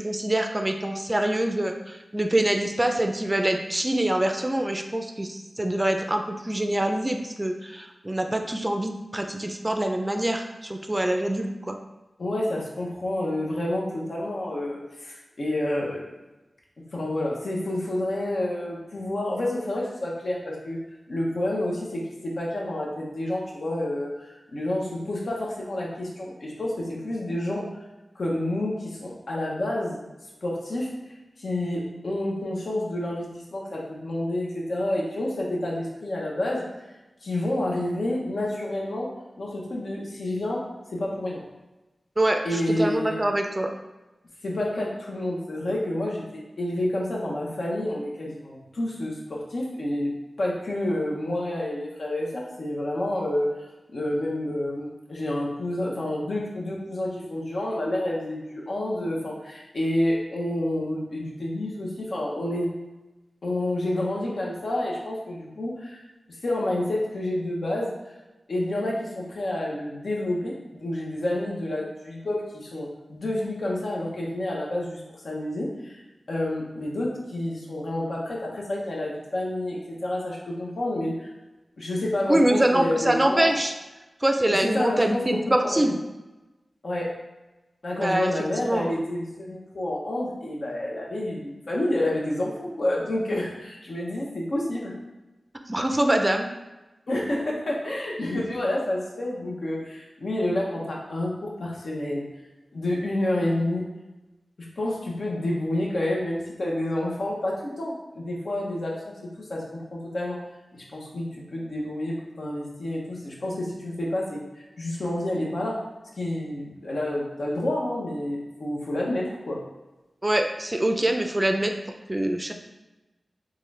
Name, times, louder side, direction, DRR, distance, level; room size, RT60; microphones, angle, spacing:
voice 1, 0.0-11.8 42.2-43.7 82.3-83.7 84.2-86.0 88.0-88.3 88.6-88.9 95.7-96.5 120.2-121.7 122.1-122.5, right 1 dB, 25° right, 4 dB, 0.4 m, -24 dB
voice 2, 12.2-16.0 16.9-20.8 21.1-27.8 28.1-30.0 30.4-30.9 31.4-33.3 33.5-36.6 37.2-39.1 39.4-40.6 40.9-41.4 42.4-43.2 44.4-53.7 53.9-62.7 63.4-66.0 66.4-67.9 68.5-76.0 76.3-81.3 81.8-83.5 84.5-85.9 86.8-87.1 87.8-94.9 97.1-102.3 102.7-103.8 104.8-110.4 110.7-114.4 114.8-115.8 116.2-119.6, left 1 dB, 70° left, -3 dB, 0.8 m, -29 dB
3.8 x 2.4 x 3.2 m, 1.1 s
cardioid pair, 45°, 0 cm